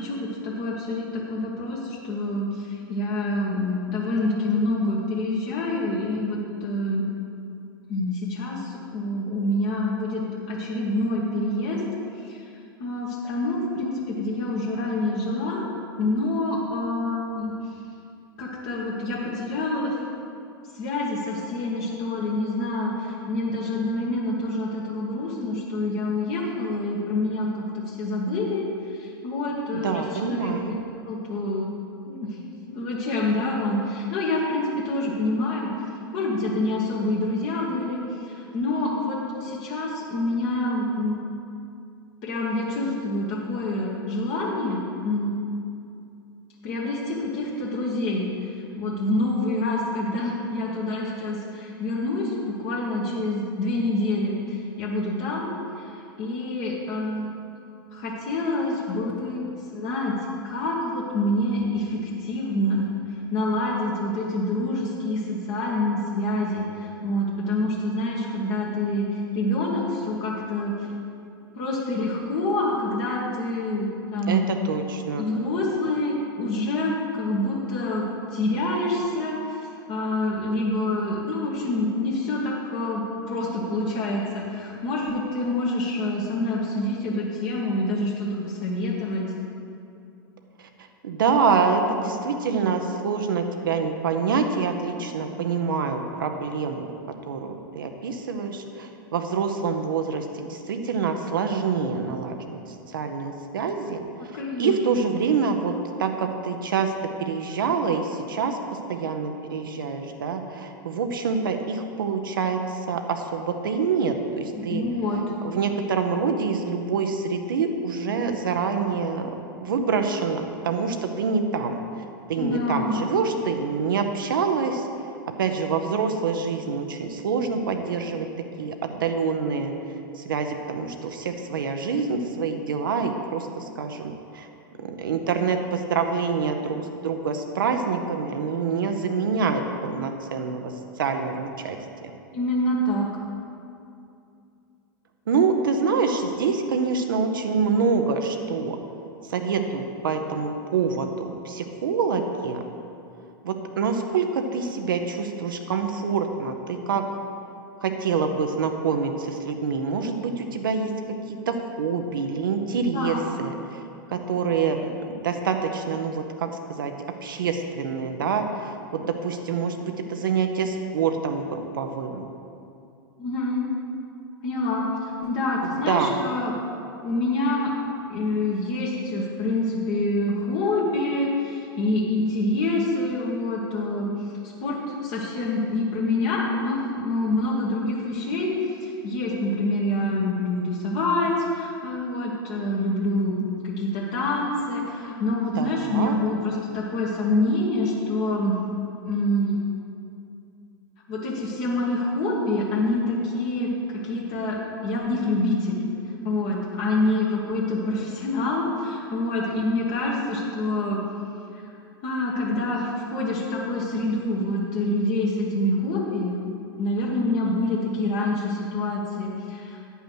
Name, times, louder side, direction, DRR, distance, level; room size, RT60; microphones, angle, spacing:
voice 1, 0.0-7.0 7.9-10.2 10.5-11.8 12.1-12.4 12.8-15.6 16.0-17.5 18.4-20.0 20.7-30.8 31.0-31.6 32.1-35.7 36.1-41.2 42.2-45.4 46.6-55.5 55.7-57.3 57.9-59.4 59.7-60.2 60.4-62.9 63.3-70.9 71.5-74.5 75.2-78.0 78.3-89.2 104.3-104.7 114.6-115.2 122.4-122.9 142.3-143.1 162.9-163.2 173.2-173.6 174.4-176.5 177.0-177.7 178.1-184.1 184.6-184.8 185.0-198.6 199.0-199.6 201.1-204.6 204.8-205.8 206.2-211.0 211.5-211.6 212.0-216.4 216.8-219.8, left 2 dB, 45° left, -4 dB, 1.5 m, -26 dB
voice 2, 29.7-30.7 74.3-75.3 90.6-90.7 91.0-96.9 97.3-102.6 102.9-104.0 104.3-105.7 106.0-106.9 107.2-108.6 108.9-114.8 115.4-119.3 119.6-121.7 122.3-124.9 125.4-128.3 128.6-129.7 130.2-134.5 134.8-140.7 141.0-141.8 145.3-148.8 149.3-152.6 153.4-157.0 157.8-160.9 161.3-163.8 164.1-164.8 165.1-166.9 167.2-172.3 175.9-176.2 195.6-196.1, right 5 dB, 65° right, 5 dB, 0.7 m, -26 dB
9.9 x 5.6 x 6.0 m, 2.6 s
figure-of-eight pair, 90°, 12 cm